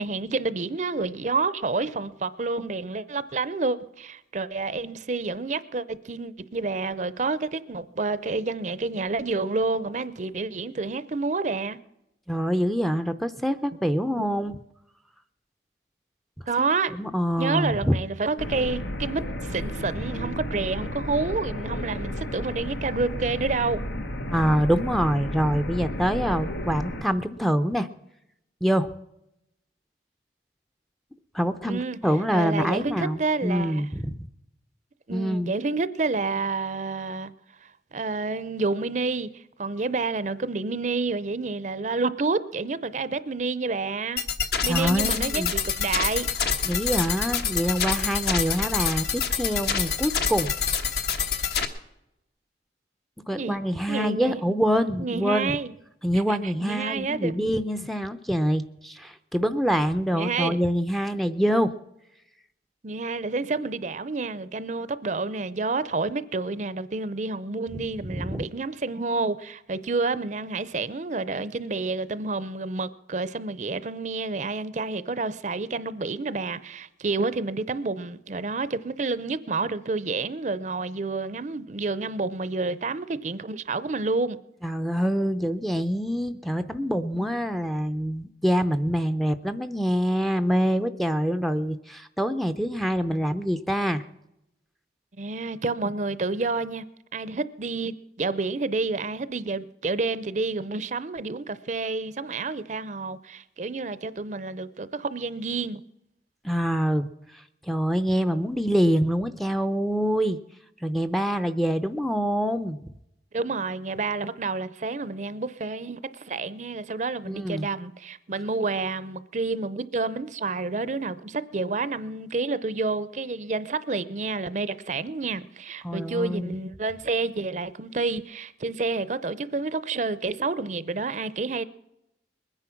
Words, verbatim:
hẹn trên bãi biển á, rồi gió thổi phần phật luôn, đèn led lấp lánh luôn. Rồi à, em xê dẫn dắt à, chuyên nghiệp như bà, rồi có cái tiết mục à, cái văn nghệ cây nhà lá vườn luôn, rồi mấy anh chị biểu diễn từ hát tới múa bà. Trời ơi, dữ vậy, rồi có sếp phát biểu không? Có, Ờ, nhớ là lần này là phải có cái cây cái mic xịn xịn, không có rè, không có hú, rồi mình không làm mình sẽ tưởng mình đang hát karaoke nữa đâu. à, đúng rồi, rồi bây giờ tới à, quà bốc thăm trúng thưởng nè. Vô, quà bốc thăm Ừ, trúng thưởng là là là là giải ấy khuyến khích nào? á, Ừ, là ừ, ừ, giải khuyến khích đó là ờ, dù mini, còn giải ba là nồi cơm điện mini, rồi giải nhì là loa Bluetooth, giải nhất là cái iPad mini nha bà. Mini nhưng mà nó giá trị cực đại. dữ vậy, vậy là qua hai ngày rồi hả bà? Tiếp theo ngày cuối cùng, qua, Cái qua gì? ngày hai Ngày với, ngày ủa quên, ngày quên, hai, hình như qua ngày ngày hai hai á nó thì bị điên hay sao trời, kiểu bấn loạn đồ, ngày rồi giờ hai ngày hai này vô. ngày hai là sáng sớm mình đi đảo nha, rồi cano tốc độ nè, gió thổi mát rượi nè. Đầu tiên là mình đi Hòn Mun, đi là mình lặn biển ngắm san hô. Rồi trưa á, mình ăn hải sản rồi đợi trên bè, rồi tôm hùm, rồi mực, rồi xong rồi ghẹ rang me, rồi ai ăn chay thì có rau xào với canh rong biển nè bà. Chiều á thì mình đi tắm bùn, rồi đó cho mấy cái lưng nhức mỏi được thư giãn, rồi ngồi vừa ngắm vừa ngâm bùn mà vừa tám cái chuyện công sở của mình luôn. Trời ơi, dữ vậy. Trời ơi, tắm bùn á là da mịn màng đẹp lắm đó nha. Mê quá trời luôn rồi. Tối ngày thứ hai là mình làm gì ta? À, cho mọi người tự do nha. Ai thích đi dạo biển thì đi, rồi ai thích đi dạo chợ đêm thì đi, rồi mua sắm, rồi đi uống cà phê, sống ảo gì tha hồ. Kiểu như là cho tụi mình là được, được có không gian riêng. Ờ, trời ơi, nghe mà muốn đi liền luôn á cha ơi. Rồi ngày ba là về đúng không? Đúng rồi, ngày ba là bắt đầu là sáng là mình đi ăn buffet ở khách sạn ha, rồi sau đó là mình đi chợ Ừ. đầm. Mình mua quà, mực riêng, mình muối tôm, bánh xoài rồi đó. Đứa nào cũng xách về quá năm ký là tôi vô cái danh danh sách liền nha, là mê đặc sản nha. Rồi Ôi trưa thì ơi. mình lên xe về lại công ty. Trên xe thì có tổ chức cái talk show kể xấu đồng nghiệp rồi đó, ai kể hay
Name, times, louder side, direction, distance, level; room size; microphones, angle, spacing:
voice 1, 0.0-11.8 14.2-14.3 16.5-16.9 17.4-23.8 31.7-32.0 32.3-33.9 35.1-37.3 37.9-44.2 44.6-46.3 53.4-53.6 53.9-54.6 55.0-55.7 56.1-57.4 60.1-60.6 62.8-84.4 87.1-87.3 95.2-96.8 97.1-105.8 113.3-131.6, right 3 dB, 45° right, 0.6 m, -29 dB
voice 2, 12.3-14.6 16.9-18.0 24.3-27.9 28.6-28.9 31.3-34.1 35.1-35.5 44.6-45.5 46.6-50.5 53.3-55.6 56.0-61.7 67.7-68.4 84.6-94.0 106.4-107.1 107.7-110.4 110.8-112.8 117.3-117.7 125.8-126.6, equal, ahead, 0.5 m, -25 dB
sound 1, 18.4-27.0, left 1 dB, 85° left, 1.5 m, -32 dB
sound 2, 44.2-51.7, left 6 dB, 60° left, 1.2 m, -27 dB
21.5 x 9.9 x 5.8 m
head